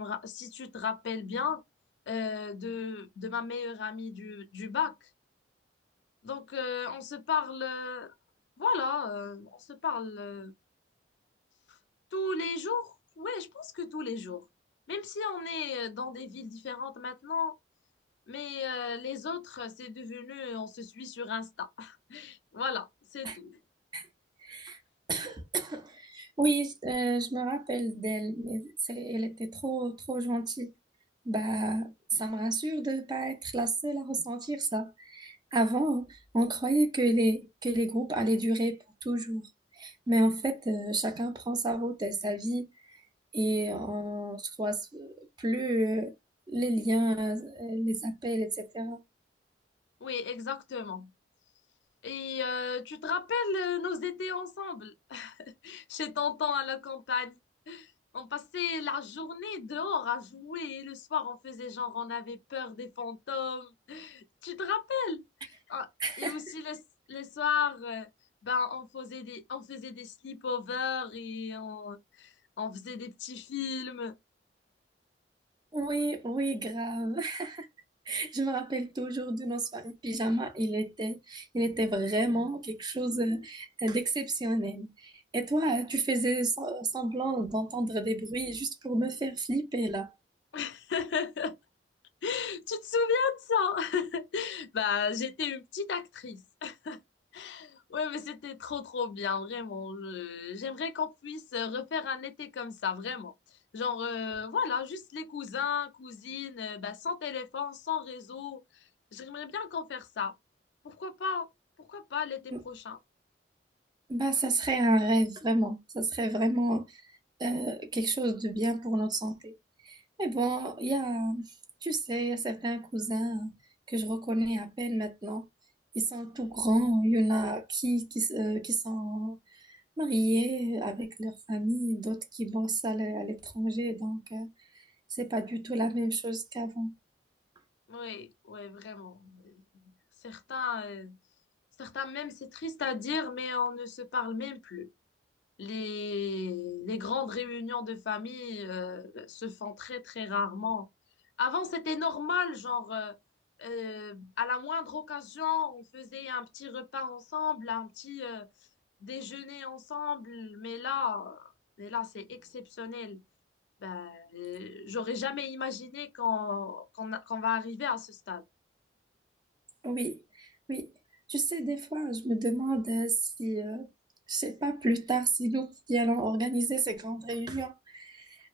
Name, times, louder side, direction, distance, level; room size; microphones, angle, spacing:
voice 1, 0.0-1.6 2.1-4.9 6.2-8.1 8.6-10.5 12.1-14.4 14.9-17.6 18.3-22.9 23.1-23.6 50.0-51.1 52.0-57.3 57.7-65.9 66.2-66.8 67.1-68.1 68.4-74.1 90.5-91.6 92.2-97.0 97.3-103.3 103.7-108.6 109.1-110.3 110.8-111.5 111.8-113.0 137.9-139.9 140.2-141.2 141.8-144.9 145.6-150.9 151.4-153.2 153.6-158.5 159.0-161.5 161.8-163.2 163.8-168.4, left 6 dB, 70° left, 0.4 m, -34 dB
voice 2, 24.4-24.8 25.1-30.7 31.3-38.8 39.0-39.5 39.8-42.7 43.3-45.1 45.4-46.1 46.5-49.0 66.0-66.4 75.7-77.7 78.1-90.1 112.5-112.6 114.1-116.9 117.4-119.5 119.9-121.5 121.8-123.5 123.9-125.4 126.0-129.4 129.7-134.5 135.2-136.9 169.8-170.9 171.3-173.1 173.4-173.9 174.3-178.3, right 1 dB, 25° right, 0.4 m, -30 dB
2.6 x 2.0 x 2.3 m
head